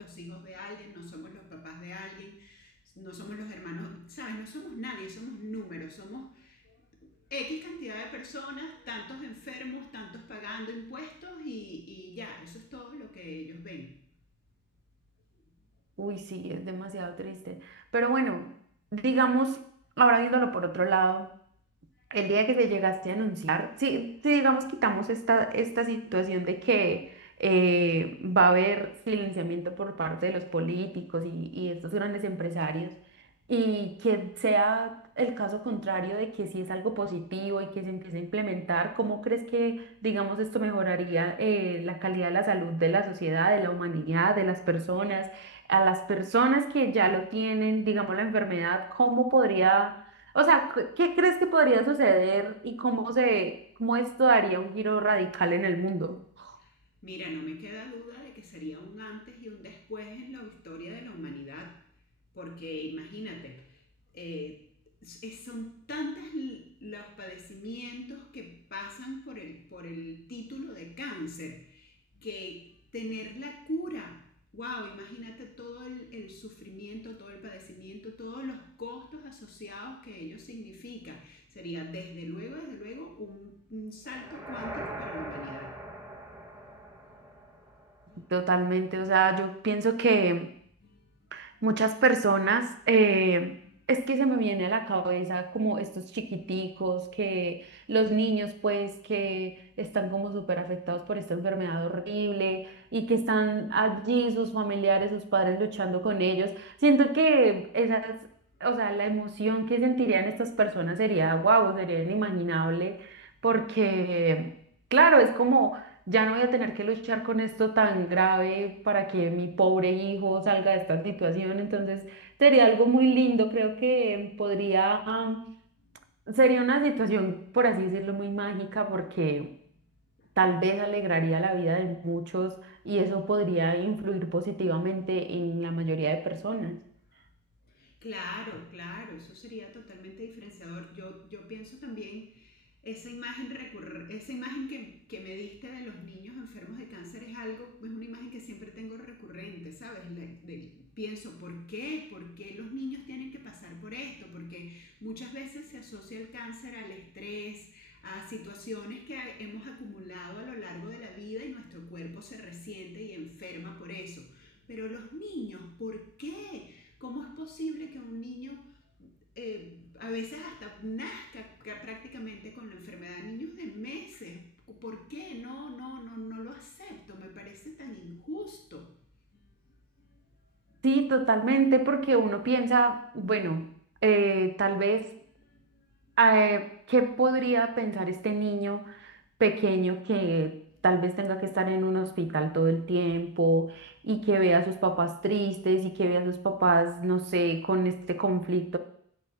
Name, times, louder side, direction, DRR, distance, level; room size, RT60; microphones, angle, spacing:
voice 1, 0.0-2.7 3.0-6.6 7.3-13.9 57.0-61.7 62.3-63.6 64.1-64.6 65.0-71.8 72.2-72.6 72.9-74.1 74.5-85.7 90.8-90.9 96.3-96.5 136.5-136.6 138.0-142.3 142.8-168.6 169.0-169.1 169.4-174.4 174.7-178.9, left 1 dB, 50° left, 1 dB, 1.7 m, -41 dB
voice 2, 16.0-17.6 17.9-18.5 18.9-19.6 20.0-21.3 22.1-27.0 27.4-32.9 33.5-50.0 50.3-56.5 88.3-90.5 91.3-93.5 93.9-97.6 97.9-108.2 108.6-114.5 114.9-125.5 126.3-129.5 130.4-132.6 132.8-136.8 180.8-183.7 184.0-185.1 186.2-189.0 189.4-190.6 190.8-198.8, right 3 dB, 55° right, 11 dB, 0.7 m, -26 dB
sound 1, 84.1-88.2, right 1 dB, 15° right, 1.2 m, -42 dB
8.8 x 4.9 x 5.8 m, 0.63 s
head